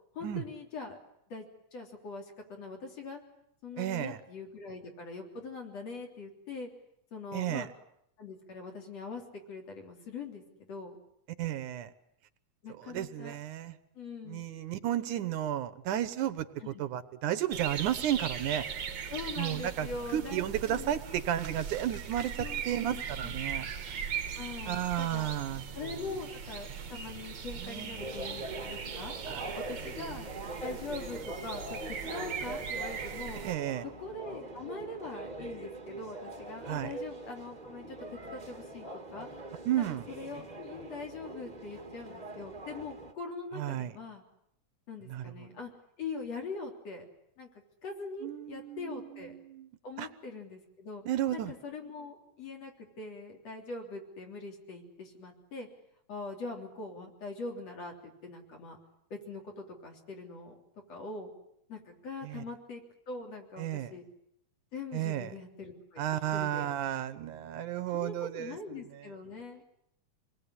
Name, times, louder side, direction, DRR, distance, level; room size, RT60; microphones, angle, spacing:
voice 1, 0.1-1.0 1.3-3.2 3.6-6.7 7.1-7.7 8.2-9.2 9.5-11.0 12.6-13.4 14.0-14.5 16.6-16.7 19.1-21.0 22.4-23.4 24.4-25.3 25.7-29.1 29.5-30.3 30.6-33.4 34.0-39.3 39.8-44.2 44.9-45.7 46.0-47.1 47.4-47.5 47.8-49.4 49.8-51.0 51.3-52.7 53.0-55.7 56.1-58.8 59.1-60.5 60.9-61.3 61.7-64.0 64.7-66.0 66.3-66.7 67.9-69.6, left 3 dB, 55° left, 2 dB, 4.5 m, -42 dB
voice 2, 3.8-4.2 7.3-7.7 11.4-11.9 12.8-13.8 14.3-18.7 19.4-23.7 24.7-26.1 27.6-28.0 29.3-30.2 33.4-33.9 36.7-36.9 39.7-40.1 43.5-44.0 45.1-45.5 48.2-49.7 50.0-50.1 51.1-51.5 62.2-62.4 63.6-63.9 64.9-65.3 66.0-68.6 68.9-69.1, right 12 dB, 90° right, 13 dB, 2.7 m, -33 dB
sound 1, 17.5-33.5, right 7 dB, 50° right, 1.6 m, -39 dB
sound 2, 27.9-43.1, right 2 dB, 20° right, 1.3 m, -43 dB
27.0 x 20.5 x 9.9 m, 0.75 s
omnidirectional pair, 3.5 m